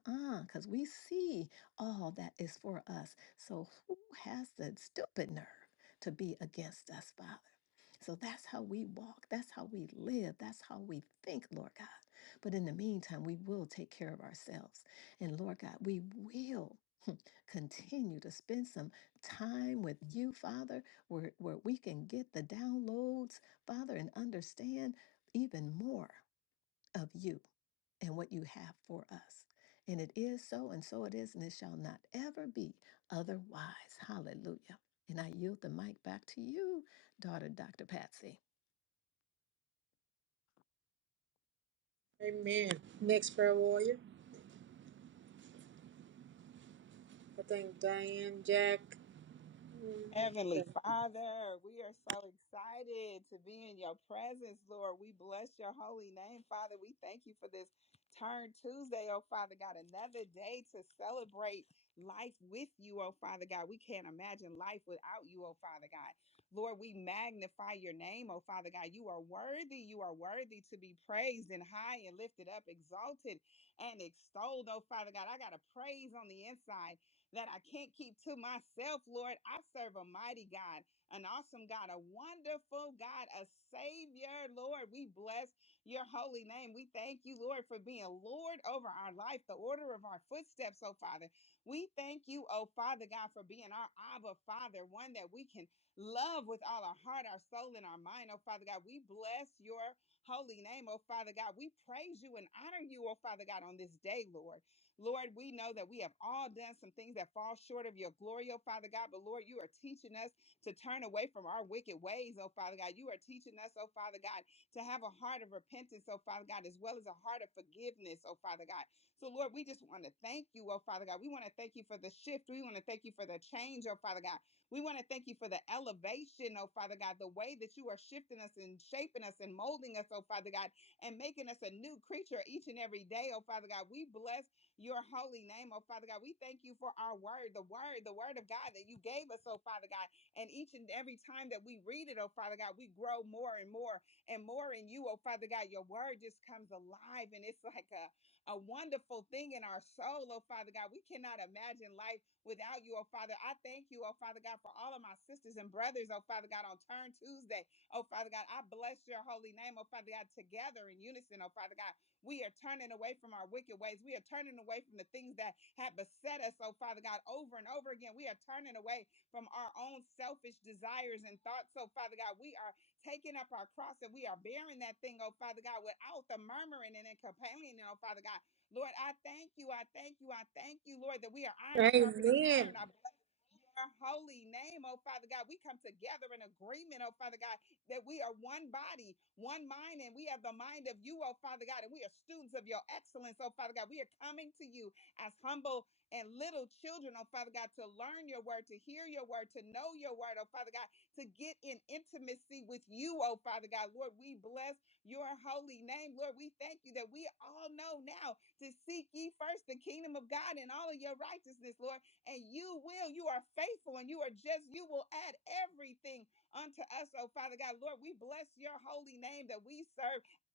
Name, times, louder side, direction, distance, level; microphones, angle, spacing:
voice 1, 0.0-7.4 7.8-16.8 17.0-26.2 26.9-27.4 28.0-29.4 29.6-34.8 35.1-38.4, left 24 dB, 90° left, 0.8 m, -45 dB
voice 2, 42.2-50.1 50.5-50.6 181.7-182.7, right 10 dB, 65° right, 1.1 m, -35 dB
voice 3, 50.1-57.7 58.1-61.6 62.0-66.1 66.5-77.0 77.3-80.8 81.1-83.5 83.7-95.7 96.0-99.9 100.2-104.6 105.0-118.9 119.2-124.4 124.7-134.5 134.8-148.1 148.5-152.2 152.5-162.0 162.2-169.0 169.3-172.7 173.0-178.4 178.7-182.9 183.7-195.8 196.1-204.8 205.0-216.3 216.5-220.4, left 3 dB, 30° left, 3.8 m, -47 dB
hypercardioid pair, 45°, 21 cm